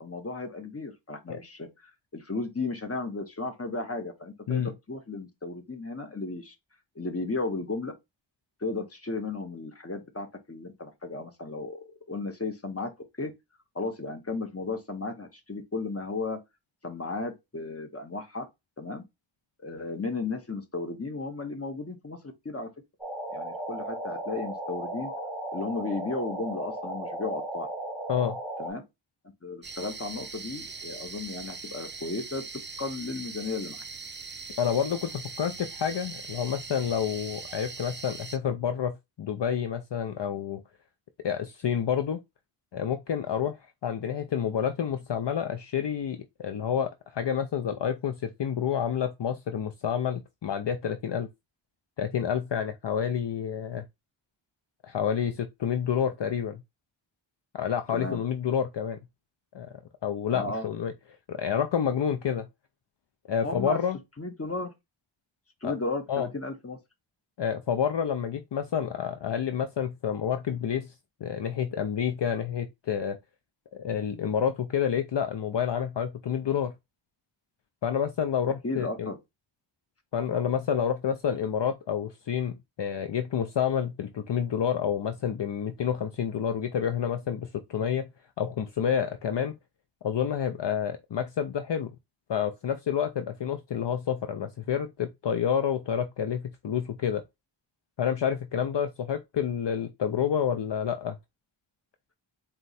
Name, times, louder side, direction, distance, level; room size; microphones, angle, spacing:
voice 1, 0.0-6.5 6.9-7.9 8.6-12.9 13.2-13.3 13.7-16.4 16.8-18.5 18.8-19.0 19.6-22.2 22.4-22.7 23.3-25.1 25.5-27.7 28.6-28.8 29.4-32.4 32.8-33.8 57.9-58.2 60.3-60.7 63.4-63.8 64.2-64.7 65.6-66.8 78.6-79.2, left 3 dB, 30° left, 1.0 m, -34 dB
sound 1, 23.0-28.7, right 1 dB, 5° right, 1.2 m, -36 dB
sound 2, 29.6-38.4, right 4 dB, 25° right, 0.5 m, -41 dB
voice 2, 34.6-40.6 41.2-42.2 42.7-43.6 43.8-51.3 52.0-53.9 54.8-56.6 57.5-59.0 59.5-59.7 60.0-60.9 61.3-62.5 63.3-64.0 65.6-65.7 66.1-66.3 67.4-70.9 71.2-73.2 73.7-76.7 77.8-79.1 80.1-88.0 88.4-89.5 90.0-91.9 92.3-97.2 98.0-101.2, left 8 dB, 60° left, 0.5 m, -29 dB
4.3 x 2.2 x 4.0 m
wide cardioid pair, 60°, 49 cm